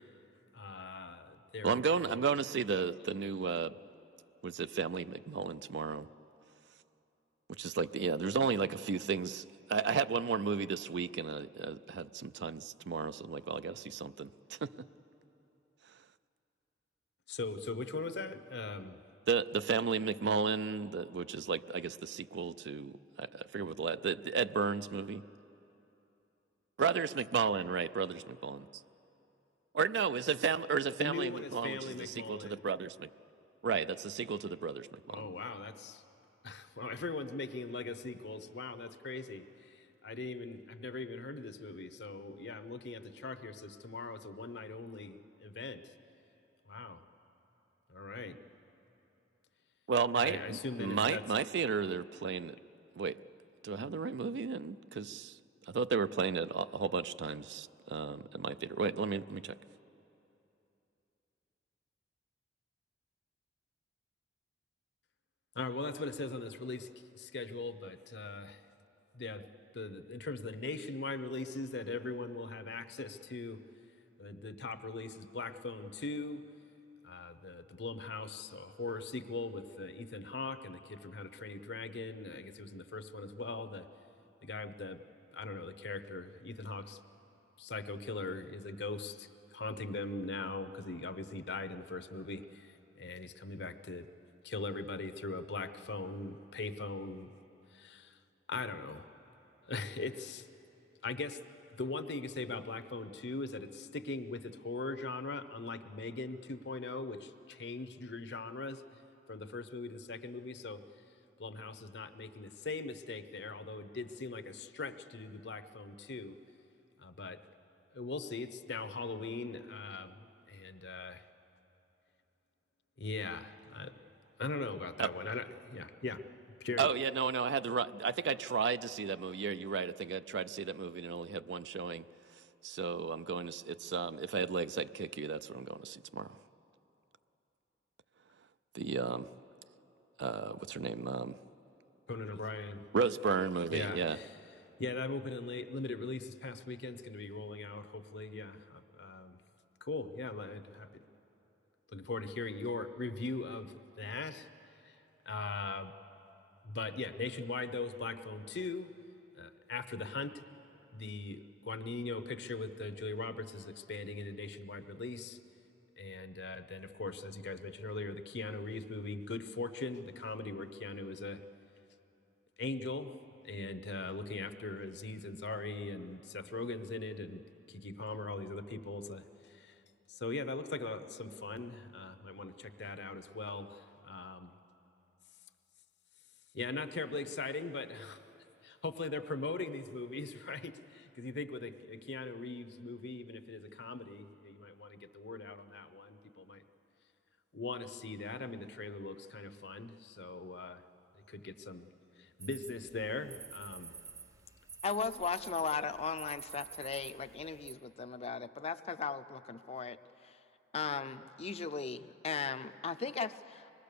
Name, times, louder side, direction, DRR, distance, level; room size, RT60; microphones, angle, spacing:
voice 1, 0.5-2.1 17.3-19.0 31.0-32.6 35.1-36.0 36.4-45.9 46.7-47.0 47.9-48.4 50.2-51.2 65.5-66.9 67.1-68.6 69.1-69.4 69.7-73.6 74.2-76.4 77.0-83.9 84.4-85.0 85.3-87.0 87.6-94.1 94.4-97.3 97.7-98.2 98.5-99.1 99.6-100.5 101.0-101.4 101.7-108.8 109.3-110.8 111.4-116.4 117.0-117.4 117.9-120.2 120.5-121.2 123.0-123.9 124.4-126.2 126.6-126.9 142.1-142.8 143.7-144.3 144.8-149.4 149.8-151.0 151.9-154.5 155.3-155.9 156.6-158.9 159.3-160.4 160.9-165.4 166.0-171.4 172.6-173.1 173.4-177.4 177.7-179.7 180.1-184.5 186.5-188.2 188.6-196.6 197.5-200.8 201.1-201.9 202.2-203.9, left 3 dB, 70° left, 11 dB, 0.8 m, -41 dB
voice 2, 1.6-3.8 4.4-6.1 7.6-9.4 9.7-14.7 19.3-25.2 26.8-28.7 29.7-33.1 33.6-35.3 49.9-52.5 53.0-53.2 53.6-55.4 55.7-59.6 125.0-125.1 126.8-132.1 132.6-136.4 138.7-139.3 140.2-141.4 142.9-144.2, right 5 dB, 75° right, 16 dB, 0.4 m, -33 dB
They Respond, 202.4-207.7, right 5 dB, 20° right, 0.4 m, -49 dB
voice 3, 204.8-210.0 210.2-210.4 210.7-213.7, left 5 dB, 35° left, 12 dB, 0.5 m, -37 dB
25.0 x 20.5 x 6.8 m, 2.9 s
head